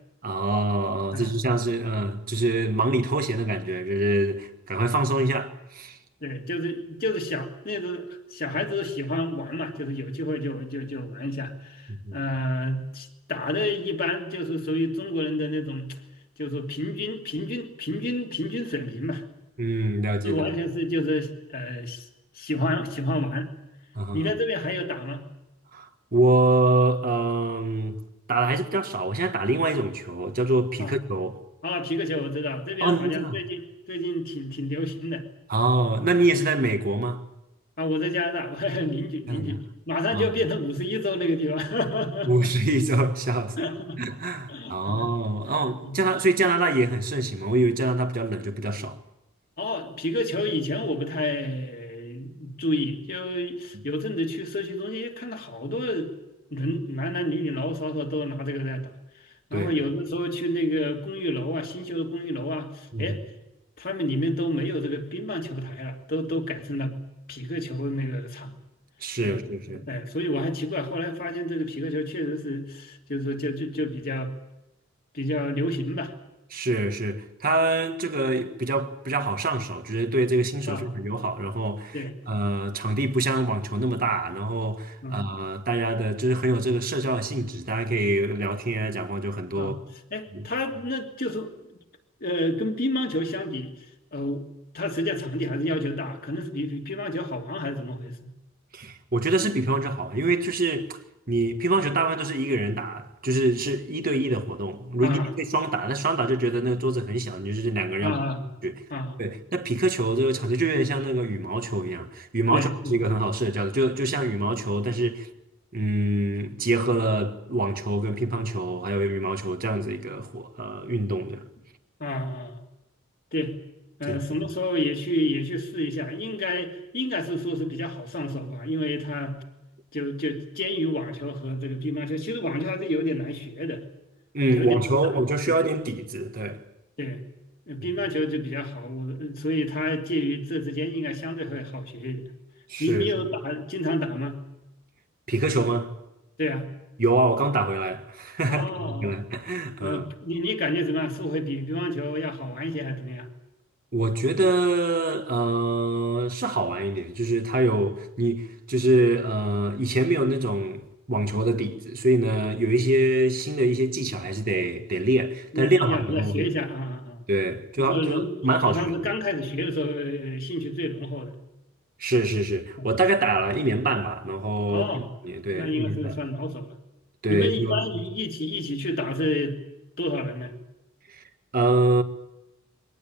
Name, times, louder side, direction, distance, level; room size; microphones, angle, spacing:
voice 1, 0.2-6.0 11.9-12.2 19.6-20.5 24.0-24.3 25.7-28.0 28.3-31.4 32.8-33.4 35.5-37.2 39.3-39.6 40.1-40.3 42.3-43.6 44.0-49.0 59.5-59.8 62.9-63.2 69.0-69.8 76.5-89.8 90.3-90.5 98.7-101.0 101.3-108.2 108.6-108.7 109.2-115.3 115.7-121.4 124.1-124.2 134.3-136.6 142.7-143.1 145.3-145.9 147.0-150.1 153.9-160.8 161.1-166.5 167.3-169.1 172.0-176.2 177.2-177.9 181.1-181.2 181.5-182.0, right 2 dB, 45° right, 1.8 m, -25 dB
voice 2, 6.2-15.9 16.4-19.2 20.2-22.1 22.3-23.5 24.1-25.2 30.8-30.9 31.6-35.3 37.8-42.5 43.6-44.0 44.5-45.1 45.6-46.0 49.6-56.1 56.5-58.9 59.5-63.2 63.8-67.0 67.3-68.5 69.2-69.5 69.7-74.3 75.1-76.1 80.7-80.9 81.9-82.1 85.0-85.2 89.6-89.8 90.1-91.5 92.2-93.7 94.1-94.5 94.7-98.3 105.0-105.3 108.0-108.4 108.9-109.2 112.5-112.9 122.0-122.6 123.3-123.5 124.0-129.4 129.9-133.8 134.5-134.8 137.0-137.2 137.7-142.3 142.8-144.4 146.4-146.7 148.5-149.2 149.8-153.3 165.5-167.2 167.8-168.3 168.6-171.3 172.8-172.9 174.7-175.0 175.5-176.7 177.3-179.6 180.0-180.5, left 1 dB, 50° left, 2.8 m, -29 dB
23.0 x 18.5 x 8.8 m
head